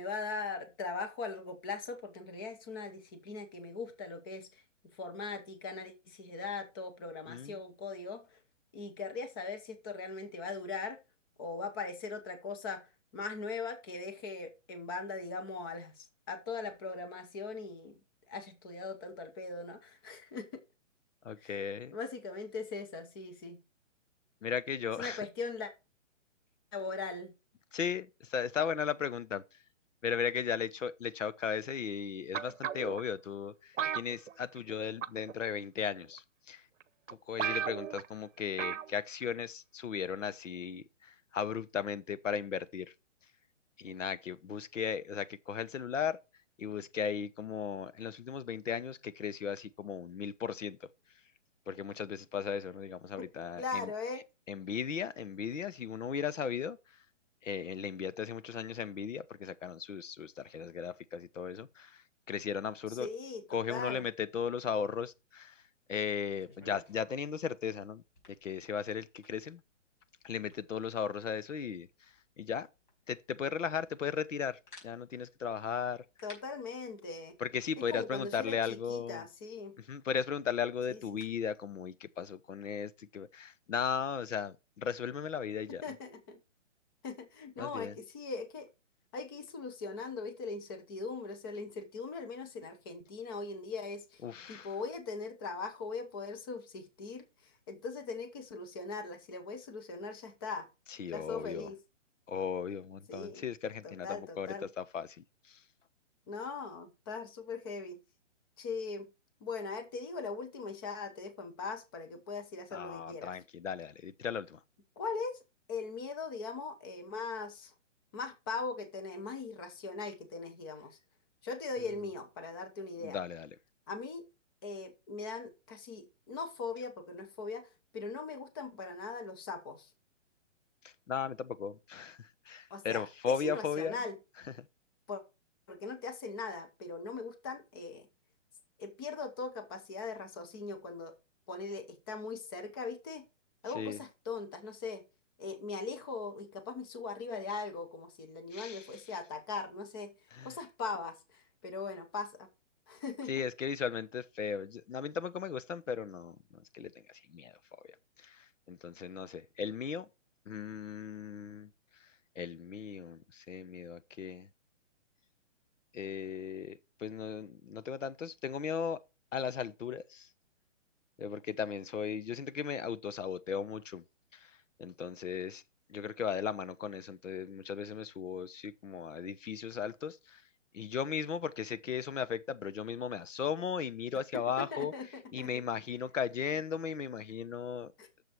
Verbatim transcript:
me va a dar trabajo a largo plazo porque en realidad es una disciplina que me gusta, lo que es informática, análisis de datos, Mm, programación, código, y querría saber si esto realmente va a durar o va a aparecer otra cosa más nueva que deje en banda, digamos, a las, a toda la programación y haya estudiado tanto al pedo, ¿no? okey. Básicamente es esa, sí, sí. Mira que yo Es una cuestión la- laboral. sí, está está buena la pregunta, pero mira que ya le echo le he echado cabeza y es bastante obvio. Tú tienes a tu yo del dentro de veinte años. Tú coges y le preguntas como que, ¿qué acciones subieron así abruptamente para invertir? Y nada, que busque, o sea, que coja el celular y busque ahí como en los últimos veinte años que creció así como un mil por ciento, porque muchas veces pasa eso, ¿no? Digamos ahorita en Claro, ¿eh? Nvidia, Nvidia, si uno hubiera sabido, eh, le invierte hace muchos años a Nvidia porque sacaron sus, sus tarjetas gráficas y todo eso, crecieron absurdo, Sí, coge uno, le total. mete todos los ahorros, eh, ya, ya teniendo certeza, ¿no? De que ese va a ser el que crece, le mete todos los ahorros a eso y, y ya, te, te puedes relajar, te puedes retirar, ya no tienes que trabajar. Totalmente. Porque sí, Es podrías como cuando yo preguntarle era chiquita, algo, sí, ujú, podrías preguntarle algo de sí, tu sí. vida, como, ¿y qué pasó con esto? Y qué... No, o sea, resuélveme la vida y ya, más No, es que bien. sí, es que hay que ir solucionando, ¿viste? La incertidumbre. O sea, la incertidumbre, al menos en Argentina hoy en día, es tipo, Uf, voy a tener trabajo, voy a poder subsistir, entonces tenés que solucionarla. Si la puedes solucionar, ya está, sí, ya sos obvio, feliz. obvio, un montón. Sí, Sí, es que Argentina total, tampoco ahorita total. está fácil. No, está súper heavy. Che, bueno, a ver, te digo la última y ya te dejo en paz para que puedas ir a hacer lo que No, quieras. tranqui, dale, dale, tira la última. ¿Cuál es el miedo, digamos, eh, más, más pavo que tenés, más irracional que tenés, digamos? Yo te doy el Mm, mío para darte una idea. dale, dale. A mí eh, me dan casi, no fobia, porque no es fobia, pero no me gustan para nada los sapos. No, a mí tampoco. O Pero sea, es fobia, fobia. irracional, por- porque no te hacen nada, pero no me gustan. Eh, eh, pierdo toda capacidad de raciocinio cuando ponele, está muy cerca, ¿viste? Hago Sí. cosas tontas, no sé. Eh, me alejo y capaz me subo arriba de algo, como si el animal me fuese a atacar, no sé. Cosas pavas, pero bueno, pasa. Sí, es que visualmente es feo. Yo- no, a mí tampoco me gustan, pero no, no es que le tenga así miedo, fobia. Entonces, no sé. El mío, mm, el mío, no sé, miedo a qué. Eh, pues no, no tengo tantos. Tengo miedo a las alturas, eh, porque también soy, yo siento que me autosaboteo mucho. Entonces, yo creo que va de la mano con eso. Entonces, muchas veces me subo sí, como a edificios altos y yo mismo, porque sé que eso me afecta, pero yo mismo me asomo y miro hacia abajo y me imagino cayéndome y me imagino.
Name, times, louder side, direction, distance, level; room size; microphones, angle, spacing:
voice 1, 0.0-4.6 4.9-8.4 8.7-11.0 11.4-12.9 13.1-18.0 18.3-20.6 21.4-21.5 21.9-23.6 25.0-25.7 26.7-27.3 53.2-53.3 53.6-54.2 62.9-63.4 63.7-64.0 76.2-77.4 77.9-79.7 80.9-81.0 85.8-86.4 87.0-88.7 89.1-94.2 94.5-97.2 97.7-100.7 101.1-101.8 103.1-103.4 103.8-104.7 106.3-108.0 108.6-109.1 109.4-113.3 115.0-115.4 115.7-117.7 118.1-121.0 121.4-123.2 123.9-124.3 124.6-127.7 127.9-129.9 132.7-134.2 135.1-135.2 135.7-138.0 138.8-141.1 141.5-143.2 143.6-145.0 145.4-150.1 150.4-152.5 152.9-153.3 184.3-185.6 188.0-188.1, left 4 dB, 20° left, 0.9 m, -40 dB
voice 2, 7.3-7.6 21.2-22.0 24.4-25.2 27.7-29.4 30.0-36.6 37.1-42.9 43.8-46.2 46.6-50.8 51.7-53.9 54.5-56.8 57.4-62.0 62.3-63.1 63.5-65.6 65.9-68.0 68.3-69.6 70.2-71.9 72.4-72.7 73.1-76.0 77.4-79.2 79.8-85.8 87.6-87.9 94.2-94.7 100.9-101.7 102.3-105.6 112.7-114.6 123.0-123.5 131.1-133.9 134.6-134.7 143.7-144.0 148.5-149.0 150.3-150.6 153.3-157.5 158.2-160.1 160.5-161.7 162.4-164.5 165.9-169.0 169.3-170.3 171.2-174.0 174.3-174.5 174.8-175.6 175.9-180.4 180.7-184.9 185.3-187.9, left 7 dB, 85° left, 0.9 m, -36 dB
sound 1, 32.3-33.0 33.8-34.7 35.0-35.3 36.2-36.3 36.8-36.9 37.1-37.2 37.4-38.1 38.6-38.9 39.2-39.3, right 9 dB, 80° right, 0.8 m, -35 dB
sound 2, 66.3-81.5, left 3 dB, 45° left, 5.0 m, -62 dB
9.4 x 6.8 x 4.5 m
hypercardioid pair, 165°, 37 cm